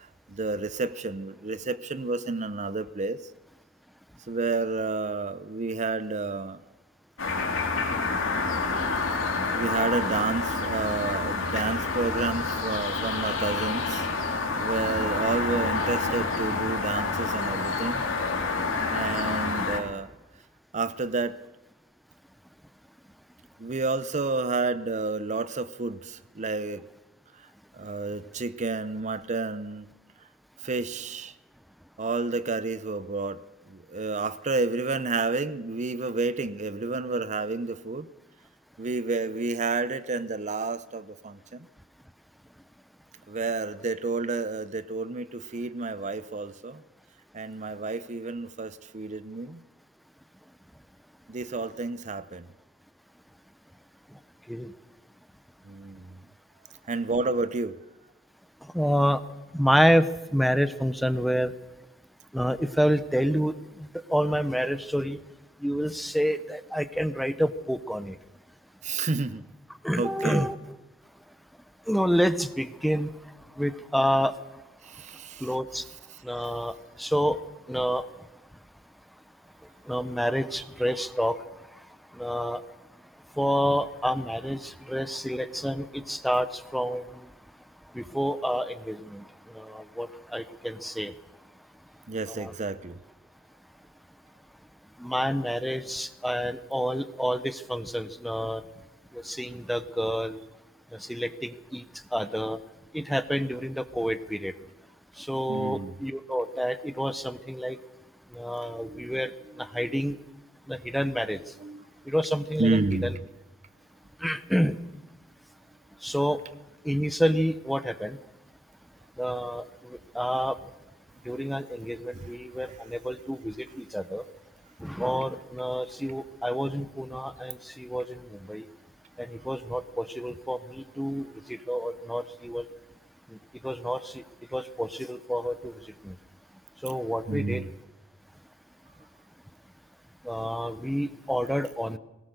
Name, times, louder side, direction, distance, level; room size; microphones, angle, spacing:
voice 1, 0.3-3.2 4.3-6.6 9.5-18.0 18.9-20.1 20.7-21.4 23.6-26.8 27.7-29.9 30.6-31.3 32.0-33.4 33.7-38.1 38.8-41.7 43.3-46.8 47.3-49.6 51.3-52.5 55.6-56.2 56.9-57.8 68.8-69.4 70.0-70.5 74.8-75.5 76.1-76.2 92.1-93.0 105.5-105.9 108.6-109.1 109.8-110.0 111.6-111.8 112.6-113.2 122.2-122.3 137.3-137.7, right 3 dB, 35° right, 0.7 m, -30 dB
sound 1, 7.2-19.8, left 3 dB, 80° left, 3.2 m, -28 dB
voice 2, 58.7-59.2 59.5-60.0 60.3-61.5 62.3-65.2 65.6-68.2 69.8-70.6 71.9-73.1 73.6-74.3 75.4-75.8 76.2-76.7 77.0-77.4 77.7-78.0 79.9-81.4 82.2-82.6 83.4-87.0 87.9-89.2 89.5-91.1 92.3-92.5 95.0-98.6 99.1-100.4 100.9-101.8 102.1-102.6 102.9-104.5 105.2-107.8 108.3-109.3 109.6-110.2 110.7-111.4 112.1-113.1 114.2-114.8 116.0-116.4 116.8-118.2 119.2-120.6 121.3-124.2 124.8-128.6 129.2-132.6 133.6-134.2 134.5-135.7 136.0-136.1 136.8-137.6 140.2-142.0, equal, ahead, 0.8 m, -28 dB
21.0 x 19.0 x 6.7 m
head